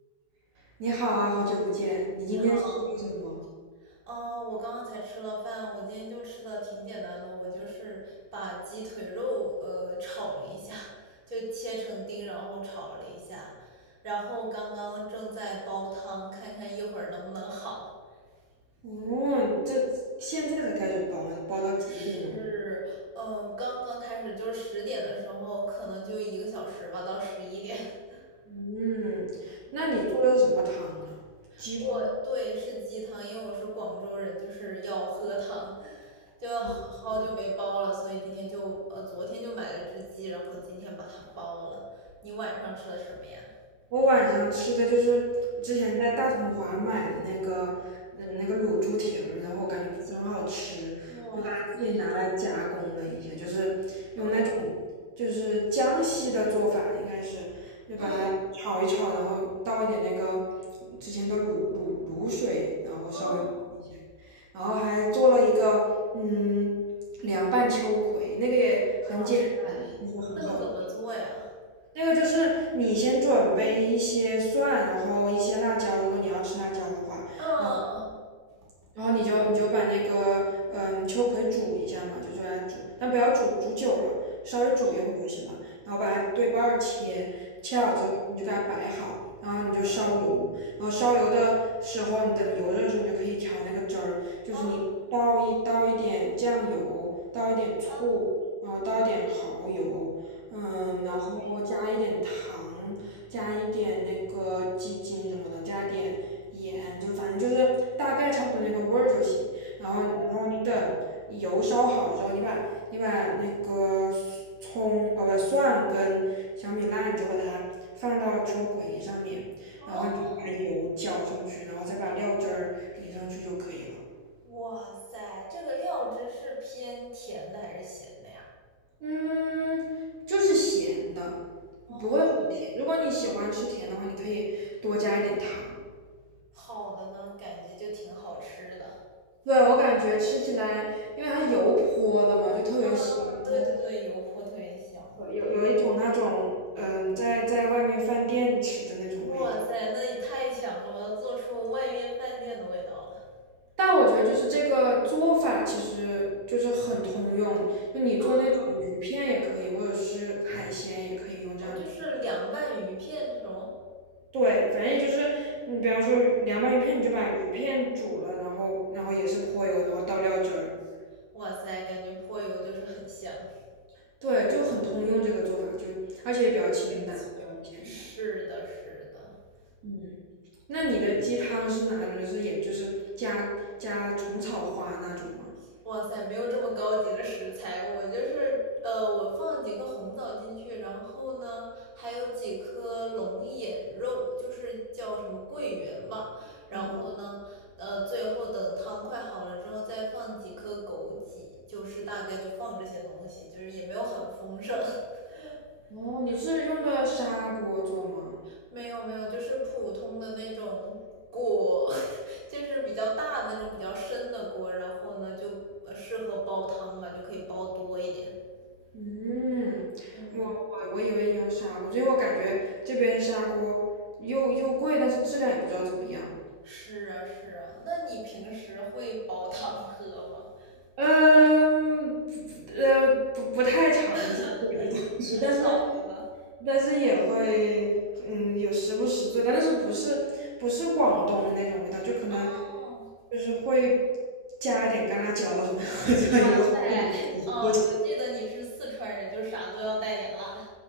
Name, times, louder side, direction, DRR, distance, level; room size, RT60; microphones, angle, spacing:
voice 1, 0.8-3.4 18.8-19.9 20.2-22.4 28.5-31.1 31.6-31.8 36.6-36.7 43.9-45.2 45.6-54.7 55.2-58.3 58.5-60.4 60.9-63.5 63.9-64.0 64.3-65.9 66.1-66.7 67.2-70.6 71.9-77.7 79.0-84.2 84.4-94.8 95.1-98.3 98.6-100.1 100.5-110.9 111.3-112.6 112.9-117.6 118.0-124.0 129.0-129.9 130.3-131.4 131.9-135.8 139.5-143.6 145.2-149.5 153.8-161.8 164.3-170.7 174.2-176.0 176.2-177.9 179.8-180.2 180.7-182.9 183.2-183.5 183.8-185.5 196.7-197.0 205.9-208.3 218.9-223.8 224.2-226.3 231.0-235.7 236.6-242.5 243.3-243.9 244.6-247.8, right 1 dB, 70° right, -4 dB, 4.4 m, -27 dB
voice 2, 2.3-2.9 3.8-17.9 21.8-28.3 29.6-29.9 31.5-43.5 49.7-49.8 51.1-52.0 54.2-54.6 58.0-58.3 63.1-63.8 69.1-69.9 70.3-71.5 77.4-78.2 87.8-87.9 89.8-90.0 94.5-94.8 97.9-98.0 101.0-101.5 109.9-110.3 119.8-120.5 124.4-128.5 131.9-132.3 136.5-139.0 142.8-145.6 149.2-153.2 158.2-158.7 161.6-163.7 171.3-173.6 176.9-179.4 185.8-205.6 208.4-211.0 211.3-218.3 220.1-220.5 226.6-230.8 234.1-234.9 235.2-236.3 242.3-243.1 246.3-250.7, right 1 dB, 30° right, -4 dB, 3.3 m, -35 dB
13.5 x 6.3 x 7.2 m, 1.5 s
omnidirectional pair, 3.4 m